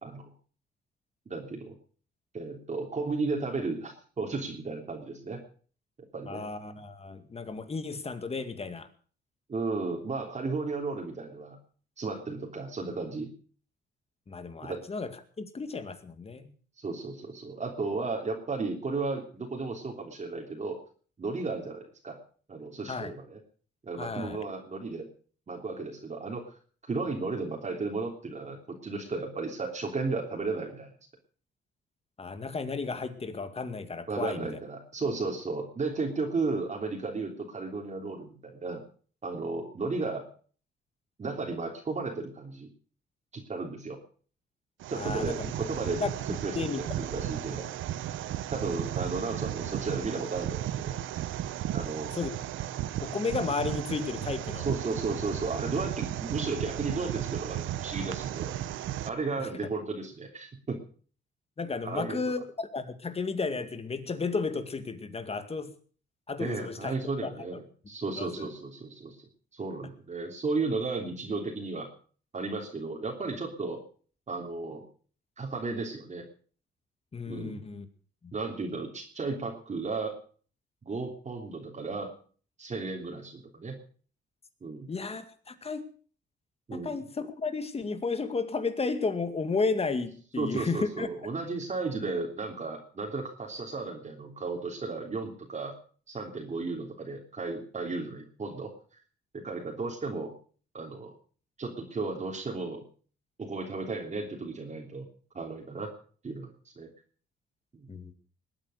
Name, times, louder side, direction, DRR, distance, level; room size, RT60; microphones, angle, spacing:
voice 1, 1.3-1.7 2.3-5.4 6.1-6.4 9.5-11.6 12.0-13.3 14.6-14.8 16.8-20.8 21.2-22.2 22.5-23.4 23.8-25.1 25.5-26.6 26.9-30.9 34.1-38.8 39.2-40.2 41.2-42.7 43.3-44.0 44.9-46.0 46.4-47.6 48.5-51.0 51.7-52.1 54.6-58.5 59.0-60.8 61.8-62.3 66.4-69.1 69.5-71.9 72.3-73.8 74.3-74.8 75.4-76.2 77.3-77.6 78.3-80.2 80.8-82.1 82.6-83.7 84.6-84.9 86.7-87.1 90.4-95.7 96.1-98.7 99.3-100.3 100.7-101.1 101.6-102.8 103.4-105.1 105.3-105.9 106.2-106.9, right 3 dB, 35° right, 0 dB, 3.3 m, -34 dB
voice 2, 6.3-8.9 14.3-15.1 15.4-16.5 22.9-23.1 24.0-24.4 32.2-34.5 44.9-45.5 46.0-46.2 46.5-46.8 52.1-52.3 53.0-54.7 59.3-59.5 61.6-65.7 66.3-67.0 67.2-67.3 68.2-68.5 77.1-77.9 84.9-85.8 86.7-91.1 107.9-108.1, left 4 dB, 30° left, 10 dB, 2.1 m, -33 dB
sound 1, 44.8-59.1, right 12 dB, 80° right, 0.9 m, -35 dB
20.5 x 9.0 x 6.5 m, 0.44 s
cardioid pair, 90°, 20 cm